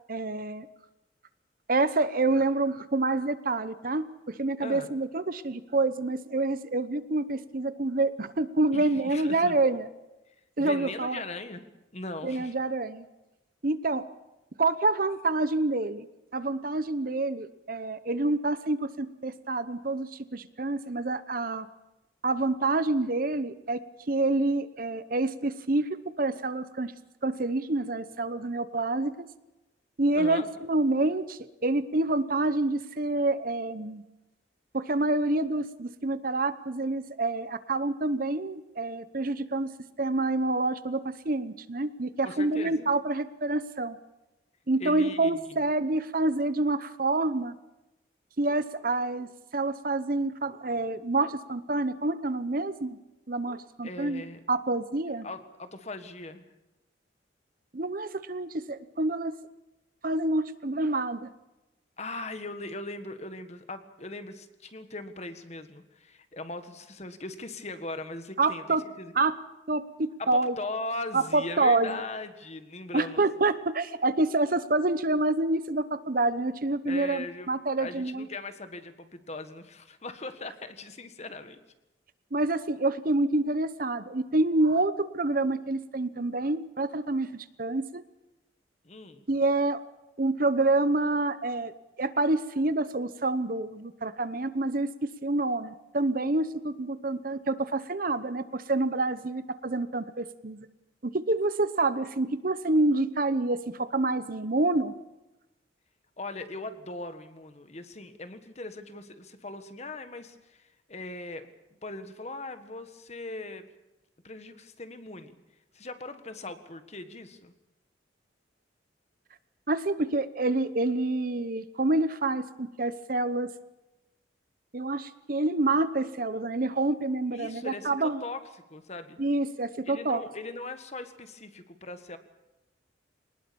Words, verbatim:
É, essa eu lembro com mais detalhe, tá? Porque minha cabeça ainda é toda cheia de coisa, mas eu, eu vi uma pesquisa com, ve, com veneno de aranha. Você já veneno de aranha? Não. Veneno de aranha. Então, qual que é a vantagem dele? A vantagem dele, é, ele não está cem por cento testado em todos os tipos de câncer, mas a, a, a vantagem dele é que ele é, é específico para as células cancerígenas, as células neoplásicas, e ele, uhum. adicionalmente, ele tem vantagem de ser... É, porque a maioria dos, dos quimioterápicos, eles é, acabam também é, prejudicando o sistema imunológico do paciente, né? E que é Com fundamental para a recuperação. Então, ele... ele consegue fazer de uma forma que as, as células fazem é, morte espontânea. Como é que é o nome mesmo? Da morte espontânea? É... Aplasia? Autofagia. Não é exatamente isso. É quando elas fazem morte programada. Ah, eu, eu lembro, eu lembro, eu lembro, tinha um termo para isso mesmo. É uma autodestruição, eu esqueci agora, mas eu sei que tem, eu tenho certeza. Apoptose. Apoptose, Apoptose, é verdade, lembramos. É que essas coisas a gente vê mais no início da faculdade, né? Eu tive a primeira é, matéria a de... A gente não quer mais saber de apoptose na faculdade, sinceramente. Mas assim, eu fiquei muito interessada. E tem um outro programa que eles têm também para tratamento de câncer, hum. que é um programa... É, é parecida a solução do, do tratamento, mas eu esqueci o nome. Também o Instituto Butantan, que eu estou fascinada, né, por ser no Brasil e estar tá fazendo tanta pesquisa. O que, que você sabe, assim, o que, que você me indicaria, assim, foca mais em imuno? Olha, eu adoro imuno. E, assim, é muito interessante, você, você falou assim, ah, mas, é, por exemplo, você falou, ah, você prejudica o sistema imune. Você já parou para pensar o porquê disso? Assim, porque ele, ele, como ele faz com que as células, eu acho que ele mata as células, né? Ele rompe a membrana. Isso, ele, ele acaba... é citotóxico, sabe? Isso, é citotóxico. Ele não, ele não é só específico para células.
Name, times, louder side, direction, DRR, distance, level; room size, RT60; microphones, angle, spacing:
voice 1, 0.1-0.7 1.7-9.9 10.6-11.2 12.2-13.1 13.6-14.0 14.6-16.1 16.3-21.7 22.2-23.8 24.1-26.9 27.2-29.3 30.0-34.0 34.7-39.7 40.0-44.0 44.7-47.5 48.4-53.0 53.3-54.2 54.5-55.3 57.7-59.3 60.0-61.3 68.4-68.8 69.1-69.4 69.7-70.5 71.1-72.0 72.9-78.3 82.3-88.0 89.3-89.8 90.2-91.7 92.0-94.9 95.2-100.7 101.0-104.9 119.7-123.5 124.7-128.2 129.2-130.2, right 2 dB, 45° right, 13 dB, 0.9 m, -27 dB
voice 2, 8.7-9.6 10.6-12.5 30.1-30.5 42.2-42.9 44.8-45.4 53.8-54.4 55.2-56.5 62.0-69.1 70.2-73.2 76.9-81.6 88.8-89.2 106.2-111.5 111.8-113.7 114.2-115.4 115.7-117.5 127.3-128.4 128.7-129.2 129.9-132.2, left 2 dB, 35° left, 9 dB, 1.5 m, -39 dB
22.5 x 19.5 x 7.0 m, 0.97 s
head